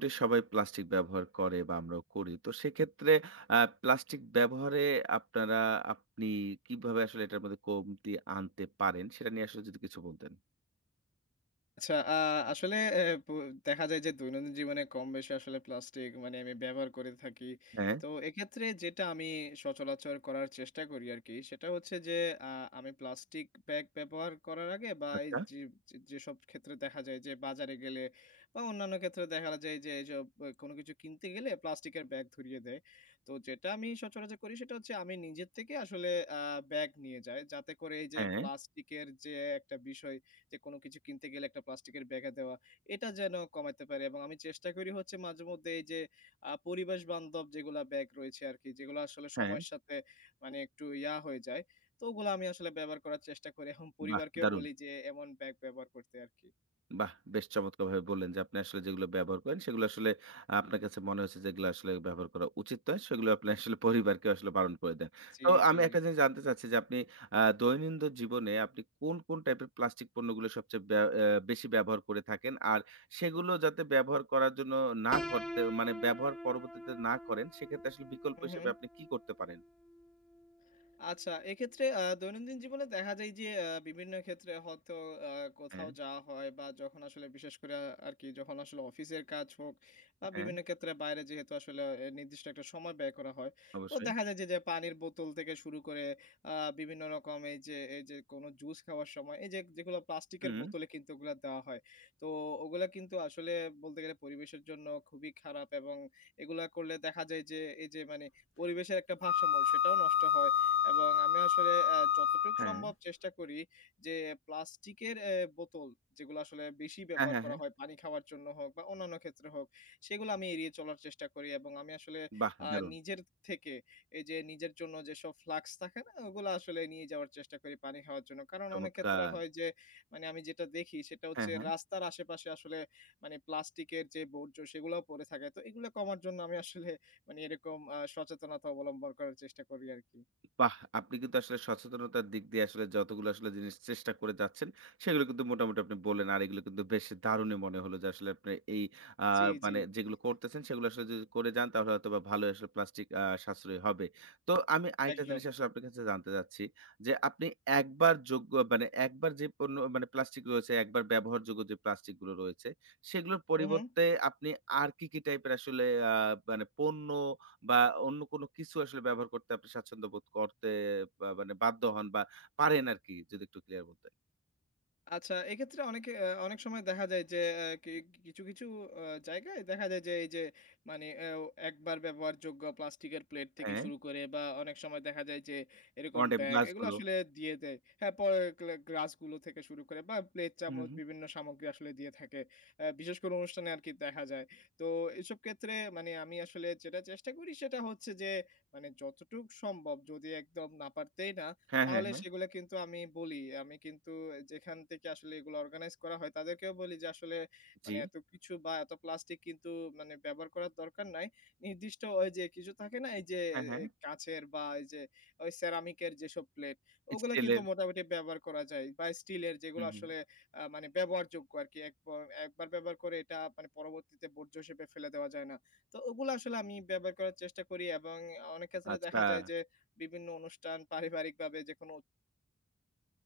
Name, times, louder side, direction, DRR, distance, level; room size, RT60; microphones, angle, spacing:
voice 1, 0.0-10.3 17.7-18.0 25.3-25.4 38.2-38.5 49.4-49.6 54.0-54.6 56.9-68.7 69.0-78.7 79.1-79.6 85.7-85.9 90.3-90.6 93.7-94.1 100.4-100.7 112.6-112.9 117.2-117.6 122.3-122.9 128.7-129.4 131.4-131.7 140.6-162.7 163.0-173.9 183.6-183.9 186.1-187.0 190.7-191.0 201.7-202.2 207.9-208.1 213.5-213.9 217.3-217.6 219.8-220.0 228.9-229.5, right 4 dB, 80° right, 1.2 m, -33 dB
voice 2, 11.8-38.6 38.9-51.6 52.0-55.9 56.1-56.3 65.4-65.9 78.4-78.7 81.0-108.3 108.6-122.3 122.6-140.2 149.4-149.8 155.1-155.5 163.6-163.9 175.1-198.5 198.7-201.5 201.8-211.3 211.6-216.7 217.1-225.6 225.9-229.6 230.0-232.1, left 3 dB, 40° left, 2.0 m, -40 dB
Piano, 75.1-81.0, equal, 5° left, 0.9 m, -45 dB
Wind instrument woodwind instrument, 109.2-112.8, left 9 dB, 75° left, 1.7 m, -29 dB
open air
head